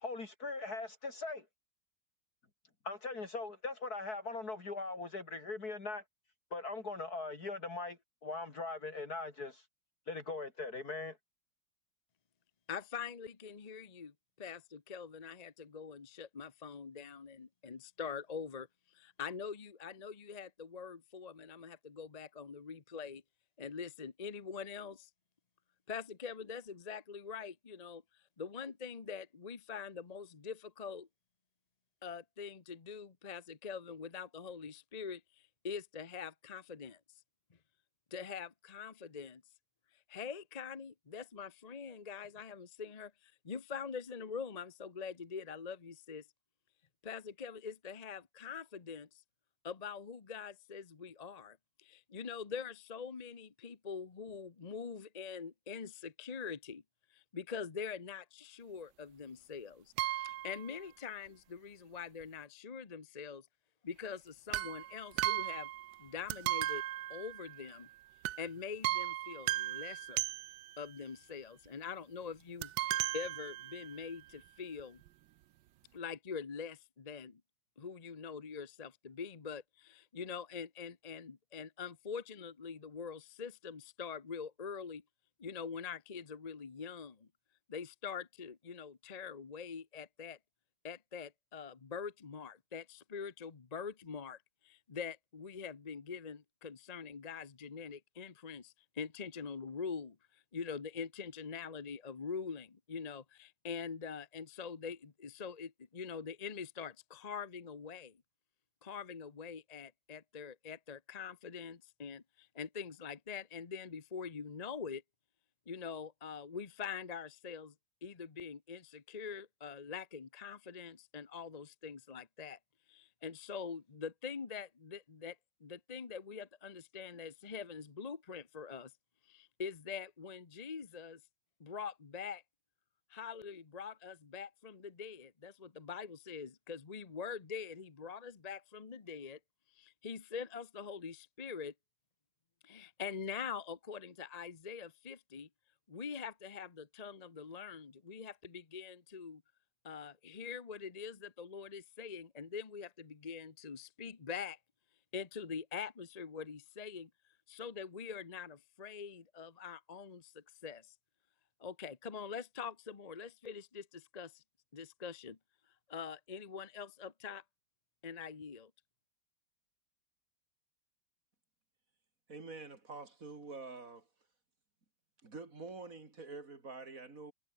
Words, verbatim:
Holy Spirit has to say. I'm telling you, so that's what I have. I don't know if you all was able to hear me or not, but I'm going to uh, yield the mic while I'm driving, and I just let it go at that. Amen. I finally can hear you, Pastor Kelvin. I had to go and shut my phone down and, and start over. I know you I know you had the word for me, and I'm gonna have to go back on the replay and listen. Anyone else? Pastor Kelvin, that's exactly right. You know, the one thing that we find the most difficult uh, thing to do, Pastor Kelvin, without the Holy Spirit is to have confidence. To have confidence. Hey, Connie, that's my friend, guys. I haven't seen her. You found us in the room. I'm so glad you did. I love you, sis. Pastor Kevin, is to have confidence about who God says we are. You know, there are so many people who move in insecurity because they're not sure of themselves. And many times the reason why they're not sure of themselves because of someone else who have dominated over them and made them feel lesser of themselves. And I don't know if you've ever been made to feel like you're less than who you know to yourself to be, but you know, and and and and unfortunately, the world systems start real early. You know, when our kids are really young, they start to, you know, tear away at that at that uh, birthmark, that spiritual birthmark that we have been given concerning God's genetic imprints, intentional rule. You know, the intentionality of ruling, you know, and uh, and so they so it you know the enemy starts carving away, carving away at at their at their confidence and and things like that. And then before you know it, you know, uh, we find ourselves either being insecure, uh, lacking confidence, and all those things like that. And so the thing that that, that the thing that we have to understand that's heaven's blueprint for us is that when Jesus brought back, hallelujah, brought us back from the dead. That's what the Bible says, because we were dead. He brought us back from the dead. He sent us the Holy Spirit. And now, according to Isaiah fifty, we have to have the tongue of the learned. We have to begin to uh, hear what it is that the Lord is saying. And then we have to begin to speak back into the atmosphere what he's saying, so that we are not afraid of our own success. Okay, come on, let's talk some more. Let's finish this discuss discussion. Uh, anyone else up top? And I yield. Amen, Apostle. Uh, good morning to everybody. I know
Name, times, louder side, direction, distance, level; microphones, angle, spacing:
voice 1, 0.0-1.4 2.8-6.0 6.5-9.6 10.1-11.2, left 3 dB, 55° left, 3.3 m, -40 dB
voice 2, 12.7-23.2 23.6-25.1 25.9-28.0 28.4-31.1 32.0-37.0 38.1-39.4 40.1-46.2 47.0-49.1 49.6-56.8 57.1-63.5 63.8-65.7 66.0-66.8 67.1-67.9 68.4-70.2 70.8-75.0 75.9-77.4 77.8-85.0 85.4-87.3 87.7-90.4 90.8-108.2 108.8-115.0 115.7-117.7 118.0-122.6 122.9-128.9 129.3-131.2 131.6-132.4 133.1-139.4 139.7-141.7 142.6-145.5 145.9-149.4 149.8-154.6 155.1-157.1 157.5-160.9 161.6-164.4 164.7-165.4 165.9-167.4 168.0-168.7, left 6 dB, 30° left, 0.9 m, -44 dB
sound 1, 60.0-60.7 64.5-66.0 66.3-67.8 68.3-68.5 68.8-70.8 72.6-74.1 74.8-74.9 75.1-75.2, right 15 dB, 70° right, 1.3 m, -36 dB
voice 3, 172.3-174.1 175.2-177.3, right 3 dB, 45° right, 3.7 m, -47 dB
omnidirectional pair, 2.0 m